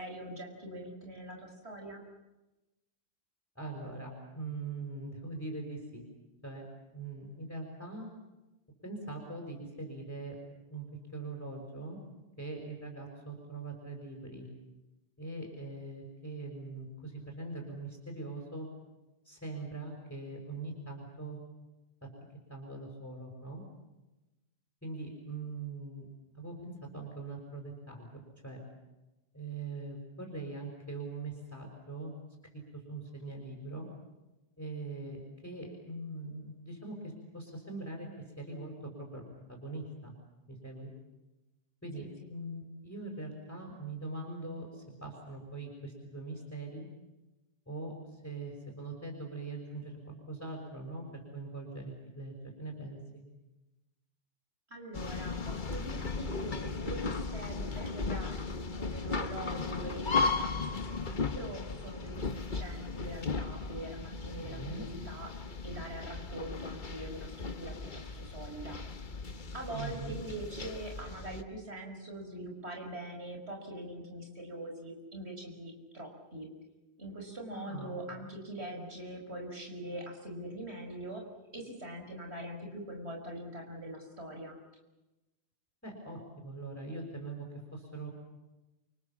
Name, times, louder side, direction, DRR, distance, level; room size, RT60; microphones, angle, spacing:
voice 1, 0.0-2.0 41.9-42.0 54.7-65.3 65.6-68.8 69.5-76.5 77.0-81.2 81.5-84.6, right 1 dB, 70° right, 2 dB, 5.7 m, -43 dB
voice 2, 3.6-6.1 6.4-6.7 6.9-8.1 8.8-10.4 10.7-12.0 12.4-14.5 15.2-18.7 19.2-21.4 22.0-22.1 22.5-23.6 24.8-26.1 26.3-28.6 29.3-32.1 32.5-32.6 32.9-33.9 34.6-38.1 38.4-39.2 39.5-40.1 40.5-40.9 41.8-46.9 47.7-50.0 50.3-53.2 64.4-64.8 69.7-70.2 77.5-78.2 85.8-87.5 87.7-88.1, right 3 dB, 10° left, 0 dB, 5.8 m, -42 dB
sound 1, 54.9-71.4, left 4 dB, 45° left, 1.4 m, -36 dB
28.0 x 25.5 x 7.4 m, 1.0 s
omnidirectional pair, 1.2 m